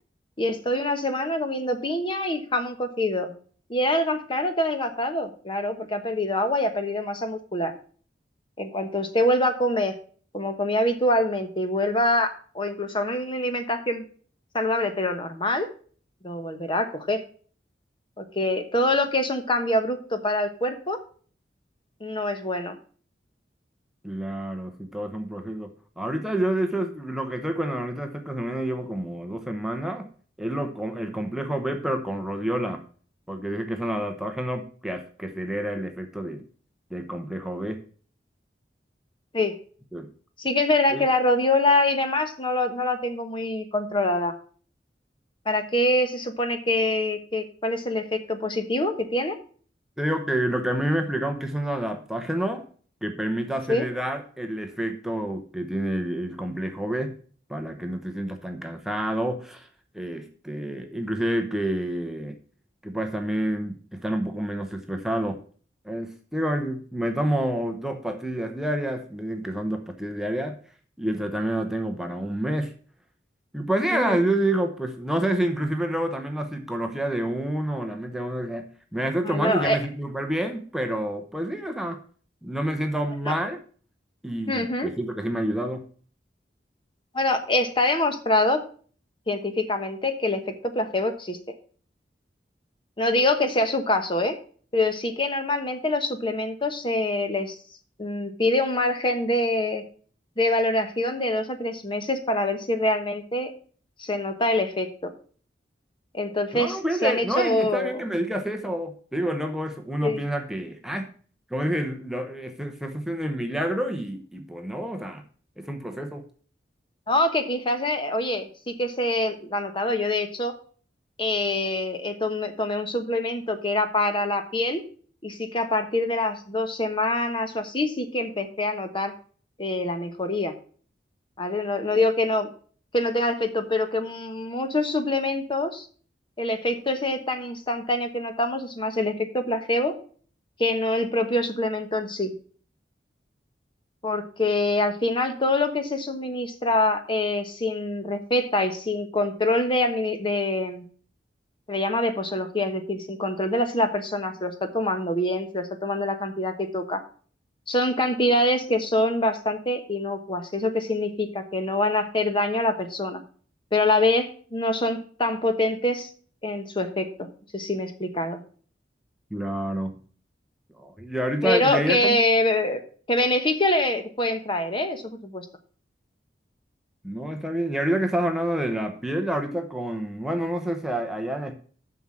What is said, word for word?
Y estoy una semana comiendo piña y jamón cocido. Y he adelgazado, claro que he adelgazado, claro, porque ha perdido agua y ha perdido masa muscular. En cuanto usted vuelva a comer como comía habitualmente y vuelva, o incluso a una alimentación saludable pero normal, lo volverá a coger. Porque todo lo que es un cambio abrupto para el cuerpo no es bueno. Claro, si todo es un proceso. Ahorita yo de hecho lo que estoy cuando ahorita estoy consumiendo llevo como dos semanas, es lo, el complejo B pero con rodiola. Porque dice que es un adaptógeno que, que acelera el efecto de, del complejo B. Sí. Sí. Sí que es verdad sí. que la rodiola y demás no, lo, no la tengo muy controlada. ¿Para qué se supone que, que cuál es el efecto positivo que tiene? Te digo que lo que a mí me explicaron que es un adaptógeno que permite acelerar ¿Sí? el efecto que tiene el, el complejo B para que no te sientas tan cansado, este, inclusive que, que puedas también estar un poco menos estresado. Es, digo, me tomo dos pastillas diarias, me dicen que son dos pastillas diarias y el tratamiento lo tengo para un mes. Y pues ya, yo digo, pues no sé si inclusive luego también la psicología de uno, la mente de uno, dice, me la estoy tomando y ya me siento súper bien, pero pues sí, o sea, no me siento mal y uh-huh. pues siento que sí me ha ayudado. Bueno, está demostrado científicamente que el efecto placebo existe. No digo que sea su caso, ¿eh? Pero sí que normalmente los suplementos se les mm, pide un margen de... de valoración de dos a tres meses para ver si realmente se nota el efecto. Entonces, no, fíjate, se han hecho... No, está bien que me digas eso. Digo, luego es, uno sí. piensa que, ay, como dices, se está haciendo el milagro y, y pues no, o sea, es un proceso. No, que quizás, eh, oye, sí que se ha notado. Yo, de hecho, eh, tomé, tomé un suplemento que era para la piel y sí que a partir de las dos semanas o así, sí que empecé a notar Eh, la mejoría, ¿vale? No, no digo que no, que no tenga efecto, pero que muchos suplementos, el efecto ese tan instantáneo que notamos es más el efecto placebo que no el propio suplemento en sí. Porque al final todo lo que se suministra eh, sin receta y sin control de, de, se le llama de posología, es decir, sin control de la, si la persona se lo está tomando bien, se lo está tomando la cantidad que toca, son cantidades que son bastante inocuas. ¿Eso qué significa? Que no van a hacer daño a la persona, pero a la vez no son tan potentes en su efecto. No sé si me he explicado. Claro. Y ahorita pero que, que beneficio le pueden traer, ¿eh? Eso por supuesto. No, está bien. Y ahorita que estás hablando de la piel, ahorita con, bueno, no sé si allá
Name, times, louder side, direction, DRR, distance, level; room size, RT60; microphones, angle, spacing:
voice 1, 0.4-3.3 3.7-7.7 8.6-10.0 10.3-14.0 14.5-15.7 16.2-17.2 18.2-21.0 22.0-22.8 39.3-39.5 40.4-44.3 45.4-49.4 53.7-53.9 73.9-74.2 79.2-79.8 83.2-83.3 84.5-84.9 87.1-88.6 89.3-91.4 93.0-94.3 94.7-97.6 98.0-99.8 100.4-103.5 104.0-105.1 106.1-108.0 110.0-110.2 117.1-120.5 121.2-124.8 125.2-129.1 129.6-130.5 131.4-132.5 132.9-135.9 136.4-139.9 140.6-142.3 144.0-150.8 151.7-157.0 157.7-163.2 163.7-166.1 166.4-167.3 167.5-168.4 171.4-172.8 173.1-175.5, left 1 dB, 30° left, 7 dB, 1.1 m, -25 dB
voice 2, 24.0-25.7 26.0-30.1 30.4-32.8 33.3-36.4 36.9-37.8 39.9-40.1 40.9-41.1 50.0-52.7 53.0-57.2 57.5-59.7 59.9-62.3 62.8-65.4 65.8-70.6 71.0-72.7 73.5-82.0 82.4-83.6 84.2-85.8 106.5-111.1 111.5-115.2 115.6-116.2 169.3-170.0 170.8-172.2 177.0-181.5, right 1 dB, 5° right, 5 dB, 0.9 m, -28 dB
7.3 x 6.1 x 7.4 m, 0.44 s
head